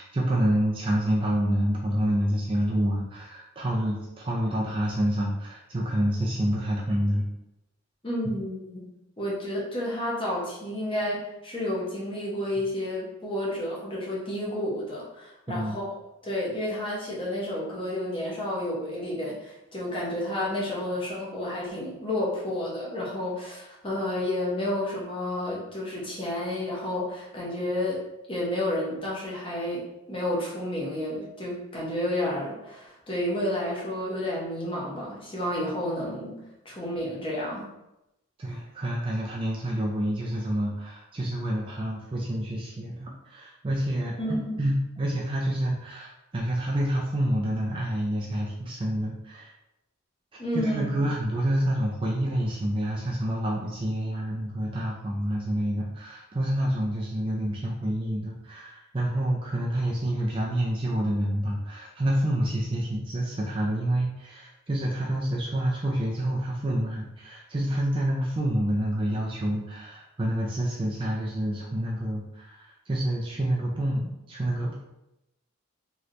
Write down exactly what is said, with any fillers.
就不能强行把我们普通人的这些路啊套入套入到他身上，就可能是行不太通的。嗯，我觉得就是他早期应该是有经历过一些波折或者说低谷的，然对，后对，因为他写的那首歌就《年少有为》里边，就感觉他那时候的生活还挺落魄的，然后呃也没有什么就是钱，然后感觉也没有人，当时还没有出名，也就感觉有点儿对未来说有点迷茫吧，希望以后能出名这样。对，可能感觉他年少有为就是这么，就是为了他父亲去写的，而且，嗯。而且他就是感觉他对他父母的那个爱也是还挺深的，就他的歌嗯，很多都是那种回忆类型的呀，像什么老街呀、那个大黄啊之类的，都是那种就是有点偏回忆的。然后可能他也是一个比较念旧的人吧，他的父母其实也挺支持他的，因为就是他当时出来辍学之后，他父母还就是他是在那个父母的那个要求和那个支持下，就是从那个就是去那个蹦去那个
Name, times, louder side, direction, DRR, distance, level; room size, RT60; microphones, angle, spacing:
voice 1, 0.0-7.2 15.5-15.8 38.4-49.5 50.5-74.8, right 1 dB, 25° right, -3 dB, 0.3 m, -28 dB
voice 2, 8.0-8.9 9.2-15.9 16.2-28.0 28.3-36.4 36.6-37.7 44.2-44.6 50.4-50.8, left 1 dB, 25° left, -5 dB, 0.7 m, -31 dB
3.1 x 2.8 x 2.5 m, 0.91 s
head